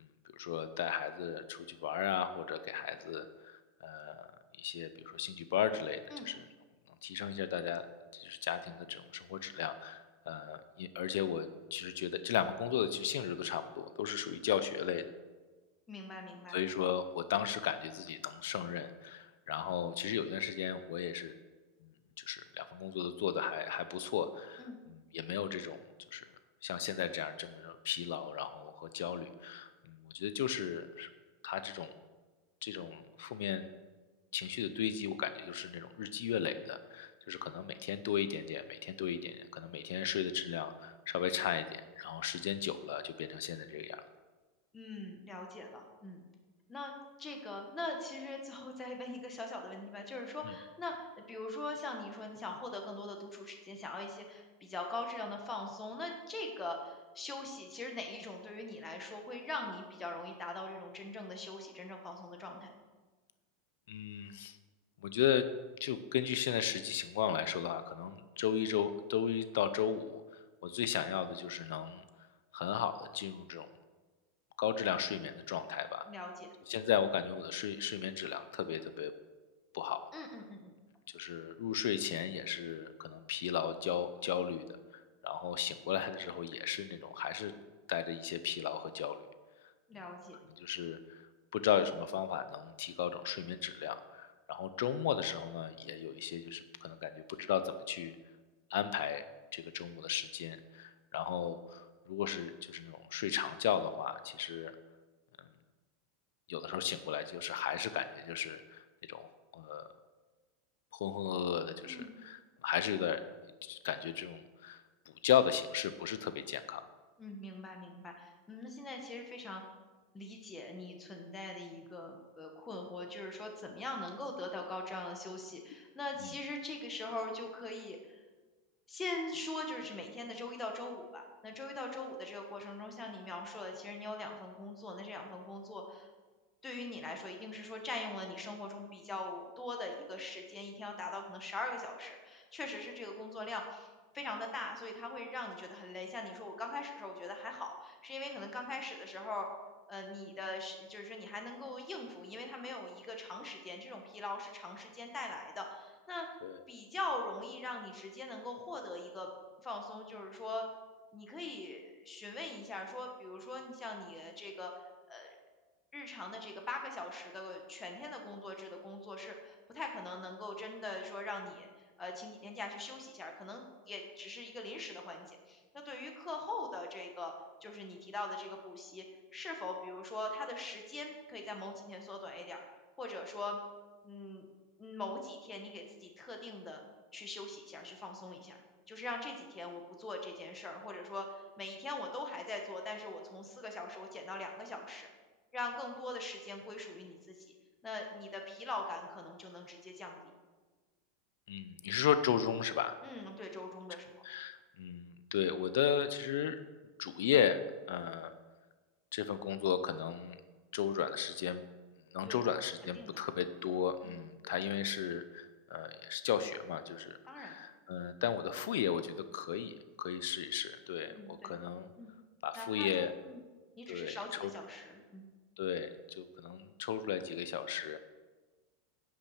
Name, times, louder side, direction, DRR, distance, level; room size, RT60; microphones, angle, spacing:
voice 1, 0.4-4.3 4.6-6.5 7.0-7.9 8.1-15.1 16.5-21.3 22.2-25.8 26.1-26.2 26.6-31.1 31.4-31.9 32.6-33.7 34.3-44.0 50.4-50.5 63.9-64.6 65.0-65.5 65.8-70.2 70.6-72.0 72.5-73.7 74.6-76.1 76.7-79.1 79.7-80.0 81.1-84.6 85.2-87.5 87.9-89.2 90.6-91.2 91.5-98.2 98.7-99.2 99.5-104.7 106.5-109.9 110.9-113.2 113.6-114.8 115.2-116.9 126.2-126.3 156.4-156.6 201.5-203.0 204.2-206.6 207.0-207.6 207.9-208.3 209.1-210.4 210.7-211.6 212.1-221.9 222.4-223.1 223.9-224.5 225.6-225.9 226.2-228.0, left 10 dB, 75° left, 13 dB, 0.6 m, -35 dB
voice 2, 15.9-16.6 24.6-24.8 44.7-46.2 46.7-46.9 47.2-62.7 76.1-76.5 80.1-80.7 89.9-90.4 111.9-112.1 117.2-119.6 120.1-128.2 128.9-136.1 136.6-149.5 149.9-156.3 156.7-159.3 159.6-160.6 161.1-165.3 165.9-171.7 172.0-177.3 177.6-179.0 179.3-182.7 183.0-183.6 184.0-184.5 184.8-186.8 187.1-188.6 188.9-195.1 195.5-197.5 197.8-200.2 203.0-204.0 212.3-212.4 212.8-213.2 214.0-214.2 217.3-217.6 221.1-221.5 222.0-222.1 222.6-223.4 223.8-225.3, left 2 dB, 10° left, 2 dB, 1.1 m, -43 dB
10.0 x 6.0 x 6.4 m, 1.3 s
supercardioid pair, 180°, 0 cm